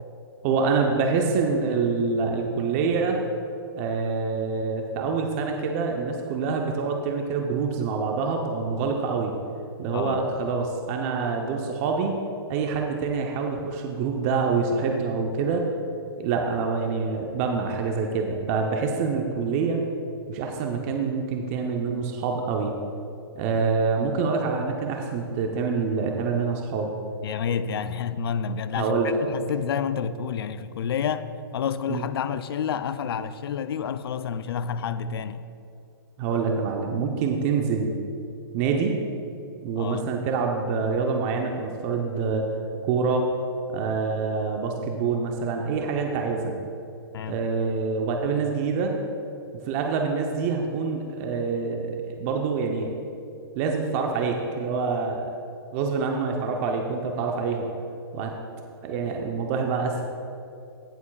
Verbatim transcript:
هو انا بحس ان ال- الكليه آه، في اول سنه كده الناس كلها بتقعد تعمل كده جروبز مع بعضها، بتبقى منغلقه قوي. اللي هو اه. خلاص انا دول صحابي، اي حد تاني هيحاول يخش الجروب ده او يصاحبني او كده، لا انا يعني بمنع حاجه زي كده. فبحس ان الكليه مش احسن مكان ممكن تعمل منه صحاب قوي. آه، ممكن اقول لك على اماكن احسن تعمل تعمل منها صحاب. يا ريت يعني اتمنى بجد، عشان هقول فعلا لك. حسيت زي ما انت بتقول يعني في الكليه خلاص كل حد عمل شله، قفل على الشله دي وقال خلاص انا مش هدخل حد تاني. هقول لك يا معلم، ممكن تنزل نادي اه. ومثلا تلعب رياضة معينة، نفترض كورة، آه، باسكت بول مثلا، أي حاجة أنت عايزها. تمام. آه، وهتقابل ناس جديدة، وفي الأغلب الناس دي هتكون آه، برضو يعني لازم تتعرف عليك، اللي هو غصب عنهم هيتعرفوا عليك وأنت بتتعرف عليهم، وهت يعني الموضوع هيبقى أسهل.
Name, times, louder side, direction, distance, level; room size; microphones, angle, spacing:
voice 1, 0.4-3.2 3.7-9.3 9.8-12.2 12.5-15.7 16.2-19.8 20.3-22.7 23.4-26.9 28.7-29.1 31.9-32.0 36.2-37.9 38.5-38.9 39.6-42.5 42.8-43.3 43.7-46.6 47.3-49.0 49.7-52.9 53.5-55.3 55.7-57.7 58.1-58.3 58.8-60.0, right 5 dB, 35° right, 0.8 m, -26 dB
voice 2, 27.2-31.3 31.5-35.4 39.8-40.0 47.1-47.4, left 7 dB, 70° left, 0.5 m, -29 dB
17.0 x 7.1 x 2.4 m
hypercardioid pair, 140°, 13 cm